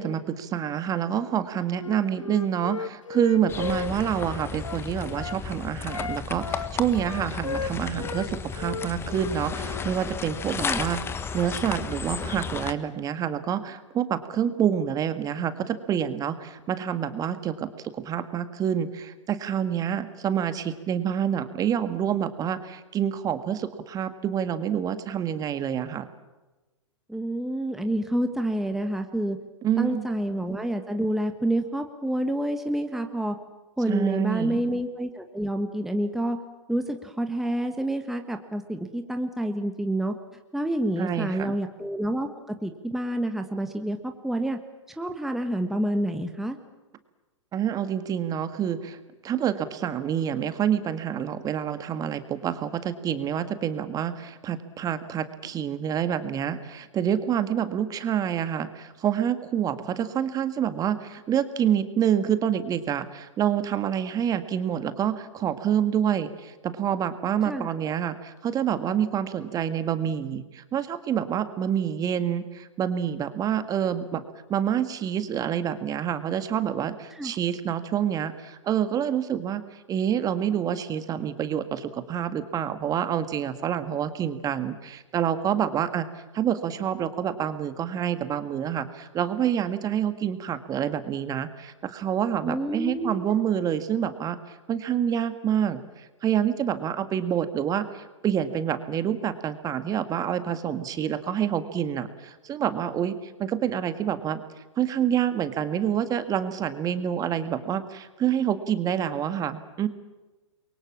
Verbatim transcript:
จะมาปรึกษาค่ะแล้วก็ขอคำแนะนำนิดหนึ่งเนาะคือเหมือนประมาณว่าเราอะค่ะเป็นคนที่แบบว่าชอบทำอาหารแล้วก็ช่วงเนี้ยค่ะหันมาทำอาหารเพื่อสุขภาพมากขึ้นเนาะไม่ว่าจะเป็นพวกแบบว่าเนื้อสัตว์หรือว่าผักหรืออะไรแบบเนี้ยค่ะแล้วก็พวกแบบเครื่องปรุงหรืออะไรแบบเนี้ยค่ะก็จะเปลี่ยนเนาะมาทำแบบว่าเกี่ยวกับสุขภาพมากขึ้นแต่คราวเนี้ยสมาชิกในบ้านน่ะไม่ยอมร่วมแบบว่ากินของเพื่อสุขภาพด้วยเราไม่รู้ว่าจะทำยังไงเลยอะค่ะอืมอันนี้เข้าใจเลยนะคะคืออืมตั้งใจบอกว่าอยากจะดูแลคนในครอบครัวด้วยใช่ไหมคะพอคใชนในบ้านไม่่ ไม่ค่อยอยากจะยอมกินอันนี้ก็รู้สึกท้อแท้ใช่ไหมคะกับกับสิ่งที่ตั้งใจจริงๆเนาะแล้วอย่างงี้ใช่ค่ะค่ะเราอยากรู้นะว่าปกติที่บ้านน่ะค่ะสมาชิกในครอบครัวเนี่ยชอบทานอาหารประมาณไหนคะอาเอาจริงๆเนาะคือถ้าเผื่อกับสามีอะไม่ค่อยมีปัญหาหรอกเวลาเราทำอะไรปุ๊บอะเขาก็จะกินไม่ว่าจะเป็นแบบว่าผัดผักผัดขิงหรืออะไรแบบเนี้ยแต่ด้วยความที่แบบลูกชายอะค่ะเขาห้าขวบเขาจะค่อนข้างที่จะแบบว่าเลือกกินนิดหนึ่งคือตอนเด็กๆอะเราทำอะไรให้อะกินหมดแล้วก็ขอเพิ่มด้วยแต่พอแบบว่ามาตอนค่ะเนี้ยค่ะเขาจะแบบว่ามีความสนใจในบะหมี่เขาชอบกินแบบว่าบะหมี่เย็น บะหมี่แบบว่าเออแบบมาม่าชีสหรืออะไรแบบเนี้ยค่ะเขาจะชอบแบบว่าชีค่ะสเนาะช่วงเนี้ยเออก็เลยรู้สึกว่าเอ๊ะเราไม่รู้ว่าชีสอะมีประโยชน์ต่อสุขภาพหรือเปล่าเพราะว่าเอาจริงๆอะฝรั่งเขาก็กินกันแต่เราก็แบบว่าอะถ้าเผื่อเขาชอบเราก็แบบบางมื้อก็ให้แต่บางมื้ออะค่ะเราก็พยายามที่จะให้เขากินผักหรืออะไรแบบนี้นะแต่เขาอะค่ะอืแบบไม่ให้ความร่วมมมือเลยซึ่งแบบว่าค่อนข้างยากมากพยายามที่จะแบบว่าเอาไปบดหรือว่าเปลี่ยนเป็นแบบในรูปแบบต่างๆที่แบบว่าเอาไปผสมชีสแล้วก็ให้เขากินน่ะ ซึ่งแบบว่าอุ๊ยมันก็เป็นอะไรที่แบบว่าค่อนข้างยากเหมือนกันไม่รู้ว่าจะรังสรรค์เมนูอะไรแบบว่าเพื่อให้เขากินได้แล้วอะค่ะอืม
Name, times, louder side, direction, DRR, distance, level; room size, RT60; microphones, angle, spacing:
voice 1, 0.0-11.0 11.3-26.1 29.6-30.0 33.9-34.6 41.0-41.6 47.5-49.0 49.2-74.2 74.5-86.1 86.3-104.4 104.8-109.9, right 9 dB, 20° right, 10 dB, 1.8 m, -27 dB
Wind instrument woodwind instrument, 1.7-5.4 5.9-8.3 8.6-9.9, left 5 dB, 90° left, 0.8 m, -35 dB
sound 1, 3.5-12.7, left 5 dB, 15° left, 1.4 m, -33 dB
voice 2, 10.6-10.9 27.1-29.4 29.8-33.3 33.8-36.4 36.7-40.1 40.5-44.6 45.0-46.6 67.4-67.7 77.2-77.3 92.5-93.2, right 1 dB, ahead, 5 dB, 1.5 m, -28 dB
29.5 x 23.5 x 7.4 m, 1.1 s
figure-of-eight pair, 115°, 16 cm